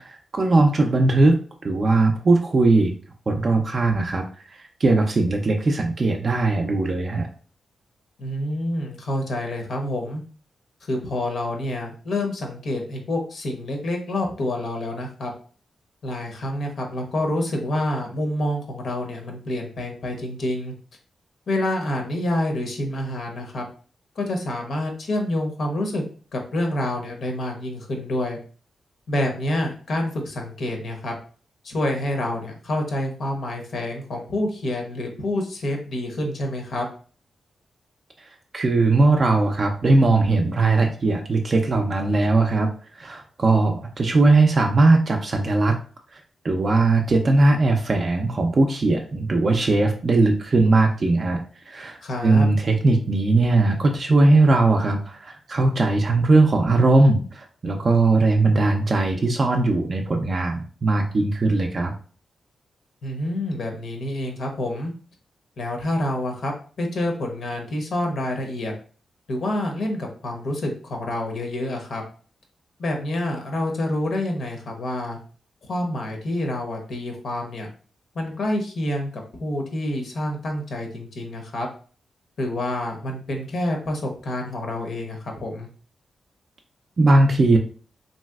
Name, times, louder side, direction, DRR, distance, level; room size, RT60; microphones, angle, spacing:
voice 1, 0.0-2.9 3.3-7.3 38.5-42.7 43.0-45.8 46.1-61.9 87.0-87.6, right 2 dB, 40° right, 3 dB, 0.3 m, -19 dB
voice 2, 8.2-10.2 10.8-15.3 16.0-20.7 21.5-23.6 24.2-26.0 26.3-28.4 29.1-31.1 31.6-36.9 52.0-52.5 63.0-64.9 65.6-66.5 66.8-68.7 69.3-72.0 72.8-75.2 75.7-77.7 78.1-81.7 82.4-85.7, left 1 dB, 65° left, 2 dB, 0.7 m, -27 dB
3.1 x 2.7 x 2.3 m, 0.42 s
wide cardioid pair, 115°, 0 cm